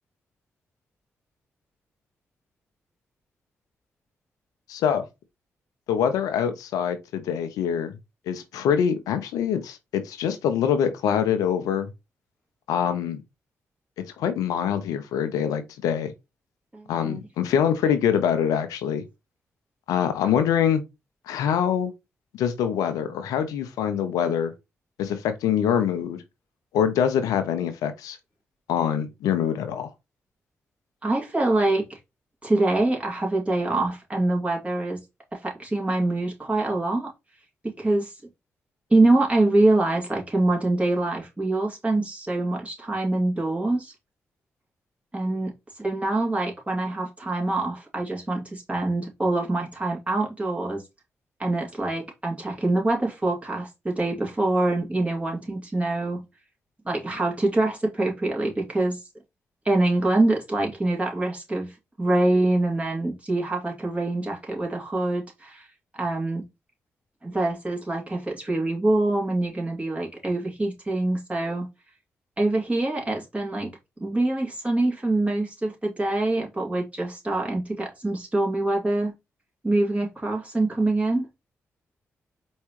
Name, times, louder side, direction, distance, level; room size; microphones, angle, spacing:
voice 1, 4.7-5.1 5.9-8.0 8.3-11.9 12.7-13.2 14.2-16.1 16.9-19.0 19.9-20.8 21.3-21.9 22.3-24.5 25.0-26.2 26.7-28.2 28.7-29.9, left 8 dB, 80° left, 0.6 m, -24 dB
voice 2, 16.7-17.2 20.2-20.3 31.0-32.0 32.4-35.0 35.3-37.1 37.8-38.1 38.9-43.9 45.1-45.5 45.8-50.8 51.4-56.2 56.8-59.0 59.6-65.7 66.0-66.4 67.2-71.7 72.4-73.7 74.0-79.1 79.6-81.3, right 2 dB, 20° right, 2.5 m, -25 dB
4.6 x 3.1 x 3.0 m
hypercardioid pair, 45°, 6 cm